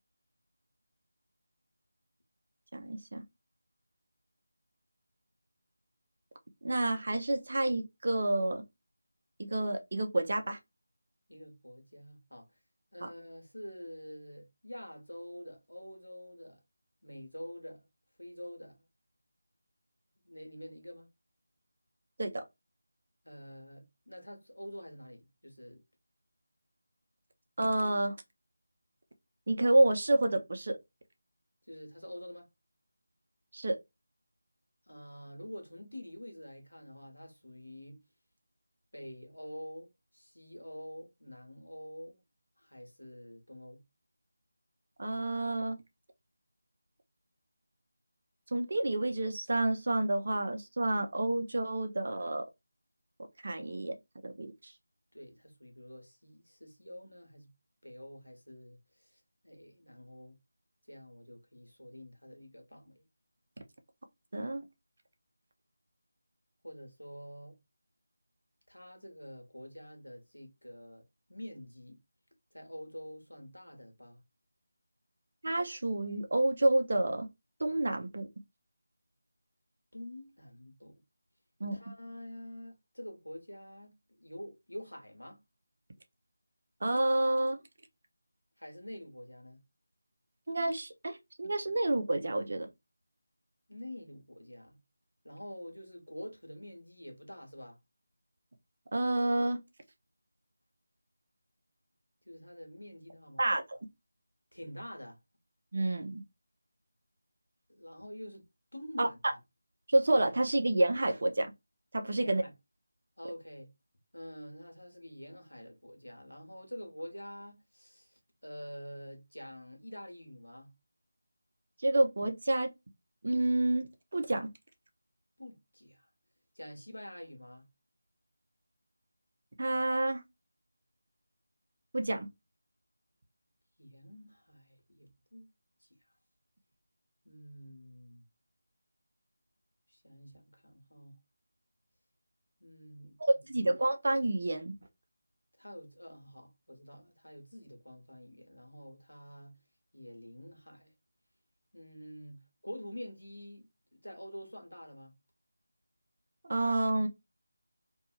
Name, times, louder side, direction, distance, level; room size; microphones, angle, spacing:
voice 1, 2.7-3.2 6.6-8.6 9.4-10.6 13.0-13.1 22.2-22.4 27.6-28.1 29.5-30.8 33.5-33.8 45.0-45.8 48.5-52.5 53.4-53.9 54.2-54.7 64.3-64.6 75.4-77.3 77.6-78.3 81.6-81.8 86.8-87.6 90.5-92.7 98.9-99.6 103.4-103.8 105.7-106.2 109.0-109.3 109.9-111.5 111.9-112.4 121.8-122.7 123.2-123.9 124.1-124.5 129.6-130.2 131.9-132.3 143.2-144.7 156.4-157.1, right 2 dB, 50° right, 0.6 m, -29 dB
voice 2, 11.3-12.5 12.9-16.6 17.0-17.8 18.2-18.8 20.2-21.1 23.2-25.8 31.7-32.5 34.9-38.0 38.9-42.2 42.6-43.8 55.1-57.5 57.8-60.4 60.9-63.0 66.6-67.6 68.7-71.0 71.3-72.0 72.5-74.2 79.9-81.0 81.7-85.4 88.6-89.6 93.7-94.8 95.2-97.8 102.2-103.5 104.5-105.2 107.7-108.4 108.7-109.4 112.1-112.5 113.2-113.7 114.1-120.7 125.4-126.0 126.5-127.7 133.8-135.5 135.8-135.9 137.2-138.2 139.9-141.2 142.6-143.2 143.5-143.7 145.6-149.6 149.9-150.9 151.7-153.7 153.9-155.1, equal, 85° left, 1.2 m, -47 dB
2.7 x 2.7 x 2.4 m
figure-of-eight pair, 160°, 0 cm